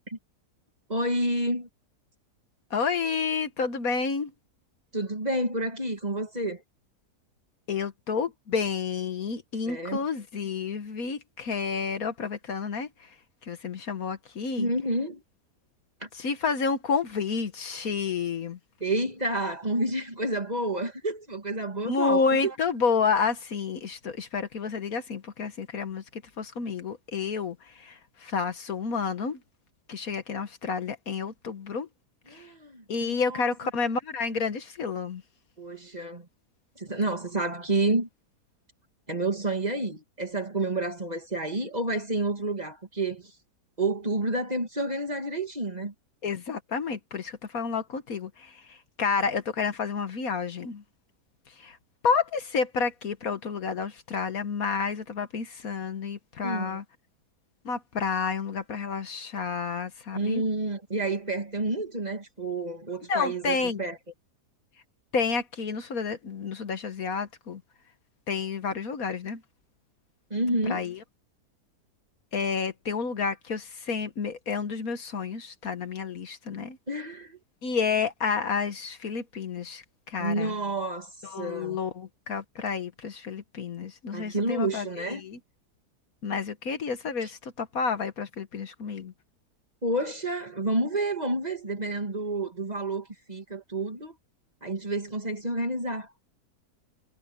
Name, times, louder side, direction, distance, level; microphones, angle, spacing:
voice 1, 0.9-1.7 4.9-6.6 9.7-10.0 14.6-15.2 16.0-16.1 18.8-22.5 32.3-33.5 35.6-36.3 36.8-38.1 39.1-43.3 43.8-45.9 56.4-56.8 60.1-64.0 70.3-70.8 76.9-77.4 80.2-81.8 84.1-85.2 87.2-87.3 89.8-94.2 94.6-96.1, right 2 dB, 25° right, 2.3 m, -29 dB
voice 2, 2.7-4.3 7.7-13.1 13.4-14.7 16.1-18.6 21.8-29.4 29.9-31.9 32.3-32.5 32.9-35.2 46.2-50.8 51.5-51.8 52.0-56.8 57.6-60.4 63.1-63.8 65.1-67.6 68.3-69.4 70.6-71.0 72.3-76.8 77.6-80.6 81.2-85.4 86.2-89.1, left 5 dB, 60° left, 1.6 m, -30 dB
omnidirectional pair, 1.7 m